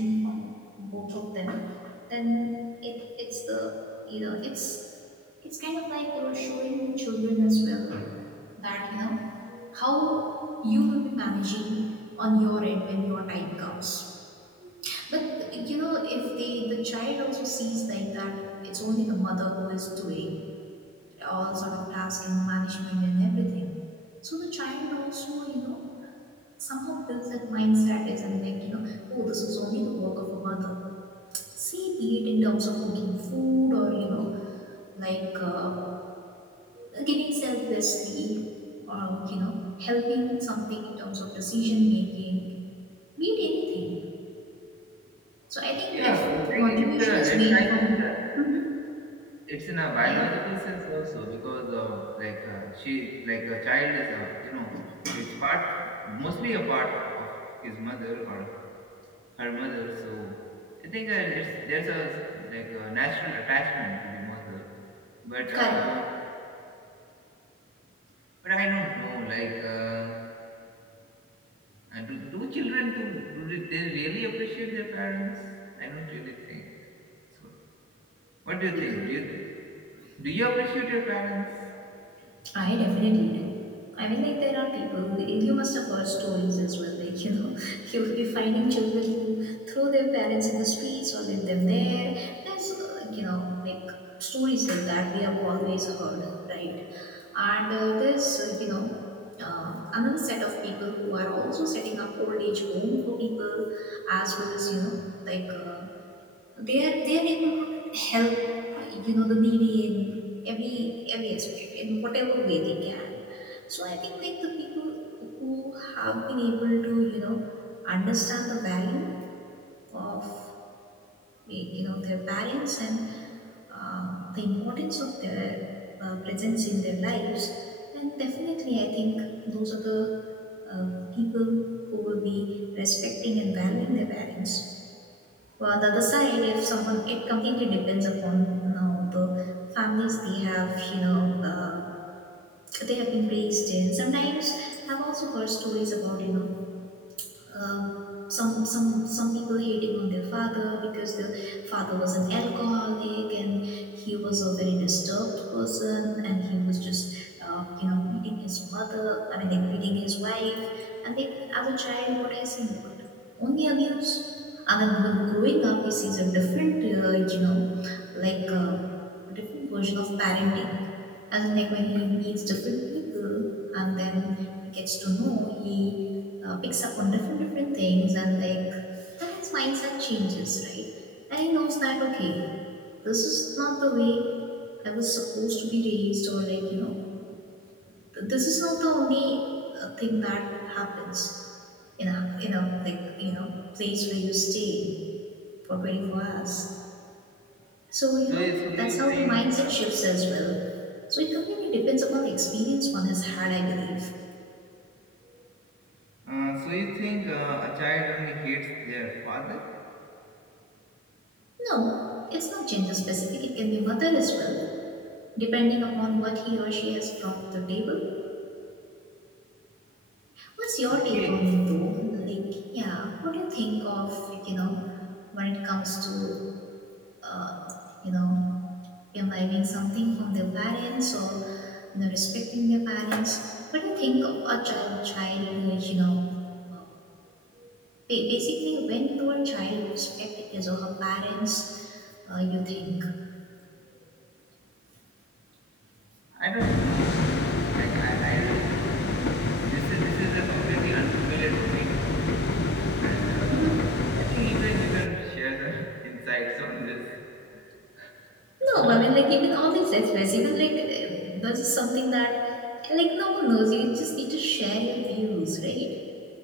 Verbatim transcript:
both of them, then it it's the you know it's it's kind of like you're showing the children as well that you know how you will be managing on your end when your time comes. But you know, if the the child also sees like that, it's only the mother who is doing all sort of task and management and everything. So the child also, you know, somehow builds that mindset is and like, you know, oh, this is only the work of a mother. See, be it in terms of cooking food or, you know, like uh, giving selflessly or, you know, helping something in terms of decision making, be it anything. So I think if Yeah, the like it's contribution is a it's made kind of from, uh, Mhm. it's in a Yeah, biological sense also because uh, like uh, she like a child is a you know it's part mostly a part of his mother or her mother. So I think uh, it's there's a like a natural attachment to the mother, but uh, correct. but I don't know like uh, uh, do, do children do, do they they really appreciate their parents? I don't really think so. What do you think? Do you do you appreciate your parents? I definitely do. I mean, like, there are people, you must have heard stories as well. Like, you know, you will be finding children who throw their parents in the streets or leave them there. There's, uh, you know, like, stories like that we have always heard, right? And uh, there's, uh, you know, uh, another set of people who are also setting up old age home for people as well as, you know, like, uh, they are they are able to help you know the needy in every every aspect in whatever way they can. So I think like the people who have been able to you know understand the value of you know their parents and uh, the importance of their uh, presence in their lives, then definitely I think those are the uh, people who will be respecting and valuing their parents. Well, the other side, if someone, it completely depends upon you know, the families they have, you know, uh, they have been raised in. Sometimes I've also heard stories about, you know, um, some some some people hating on their father because the father was an alcoholic and he was a very disturbed person and he was just uh, you know beating his mother. I mean, like beating his wife. And like as a child, what has he learned? Only abuse. And then when growing up, he sees a different, uh, you know, like uh, a different version of parenting. As in, like when he meets different people, and then he gets to know, he uh, picks up on different different things, and like then his mindset changes, right? And he knows that okay, this is not the way I was supposed to be raised, or like you know, th- this is not the only uh, thing that happens in a in a like you know place where you stay for twenty-four hours. So, you So know, you so do that's you how the think mindset uh, shifts as well. So it completely depends upon the experience one has had, I believe. uh, so you think uh, a child only hates their father? No, it's not gender specific, it can be mother as well, depending upon what he or she has brought to the table. What's your take on it Okay. though? Like, yeah, what do you think of, you know, when it comes to, uh, you know, imbibing something from their parents or, you know, respecting their parents? What do you think of a child, child who is, you know, Ba- basically when your child respect his or her parents, uh, you think I don't know. Like I, I this is this is a completely unfamiliar to me, and uh, I think you can you can share the insights on this. no, I mean like even all these express, even like uh, this is something that like no one knows. You just need to share your views, right?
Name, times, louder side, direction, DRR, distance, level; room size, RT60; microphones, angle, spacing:
voice 1, 0.0-4.8 5.4-8.3 8.6-9.4 9.7-14.1 14.8-20.5 21.2-23.8 24.2-26.0 26.6-30.9 31.3-34.6 34.9-35.9 36.9-38.5 38.8-42.6 43.2-44.1 45.5-46.2 46.6-48.1 48.3-48.9 50.0-50.3 54.7-55.4 65.5-66.0 78.7-79.2 82.4-99.0 99.4-105.9 106.6-117.5 117.8-119.2 119.9-120.4 121.5-123.3 123.7-125.7 126.0-127.6 127.9-130.3 130.6-134.7 135.6-142.0 142.7-146.7 147.2-163.0 163.4-164.3 164.7-168.9 169.3-170.9 171.3-178.9 179.2-180.9 181.3-182.5 183.0-184.4 184.8-187.4 188.1-191.4 192.0-195.1 195.7-196.7 197.9-200.8 201.1-204.2 211.6-214.7 215.4-218.2 220.4-225.1 225.3-226.5 227.2-227.7 228.0-228.6 229.1-236.4 236.7-237.0 238.1-243.2 250.9-251.2 253.5-253.9 257.1-257.2 258.6-266.0, equal, 50° right, -4 dB, 2.8 m, -28 dB
voice 2, 45.9-48.2 49.5-54.8 55.1-55.7 56.0-57.3 57.6-58.5 59.4-60.4 60.8-64.7 65.2-66.0 68.4-70.3 71.9-75.4 75.7-76.7 77.4-77.6 78.5-79.4 80.2-81.8 198.3-199.7 206.2-209.7 221.1-221.5 237.5-237.7 246.3-247.3 247.7-249.3 249.7-252.3 253.0-253.8 254.1-257.1 257.5-257.6 258.0-258.1 258.8-259.1, right 1 dB, 70° right, 0 dB, 2.8 m, -30 dB
sound 1, 246.6-255.1, left 2 dB, 60° left, 0.9 m, -27 dB
29.5 x 24.0 x 4.9 m, 2.8 s
head